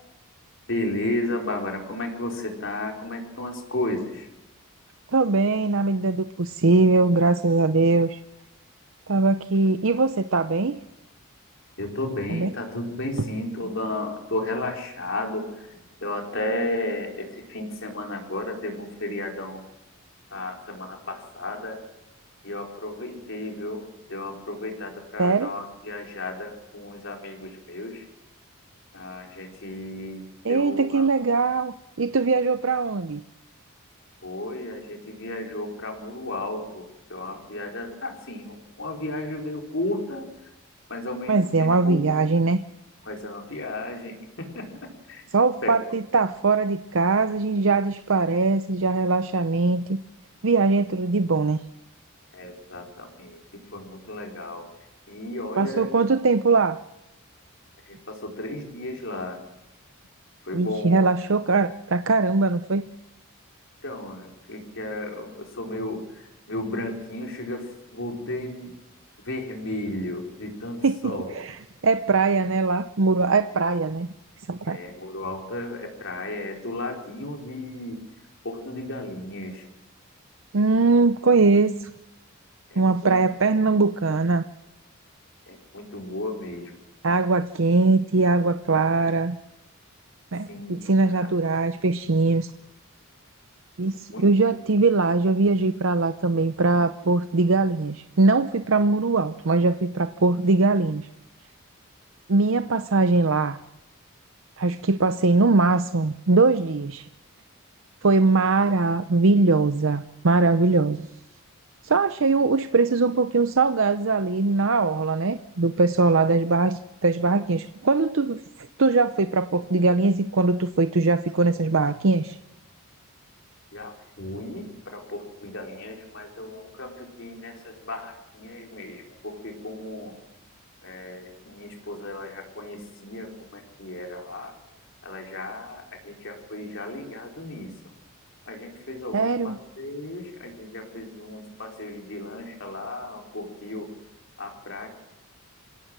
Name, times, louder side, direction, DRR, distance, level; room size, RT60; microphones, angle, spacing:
voice 1, 0.7-4.3 11.8-15.4 16.0-19.6 20.3-21.8 22.4-23.8 24.1-28.0 28.9-30.2 30.5-31.0 34.2-36.8 37.1-40.2 40.9-42.1 43.1-44.2 44.5-44.6 45.1-45.2 45.6-45.7 52.3-53.4 53.7-54.6 55.1-55.9 58.1-59.4 60.5-61.0 63.8-66.0 66.5-67.6 67.9-68.7 69.3-70.8 71.0-71.3 74.7-78.0 78.4-79.6 82.7-83.1 85.5-86.7 90.5-90.7 91.2-91.3 94.1-94.2 123.7-123.9 124.2-124.7 124.9-126.9 127.2-130.1 130.8-134.5 135.0-137.7 138.5-143.9 144.4-144.9, left 1 dB, 60° left, 2 dB, 4.5 m, -33 dB
voice 2, 5.1-8.2 9.1-10.8 12.3-12.5 13.2-13.3 25.2-25.5 30.4-33.2 41.3-42.6 45.3-50.0 50.4-51.6 55.6-56.8 60.5-62.9 70.8-74.1 74.5-74.8 80.5-81.9 82.8-84.4 87.0-89.4 90.3-92.5 93.8-101.1 102.3-103.6 104.6-107.1 108.0-111.1 111.8-122.4 139.1-139.6, right 3 dB, 60° right, 11 dB, 0.7 m, -21 dB
26.5 x 17.5 x 7.6 m, 0.96 s
head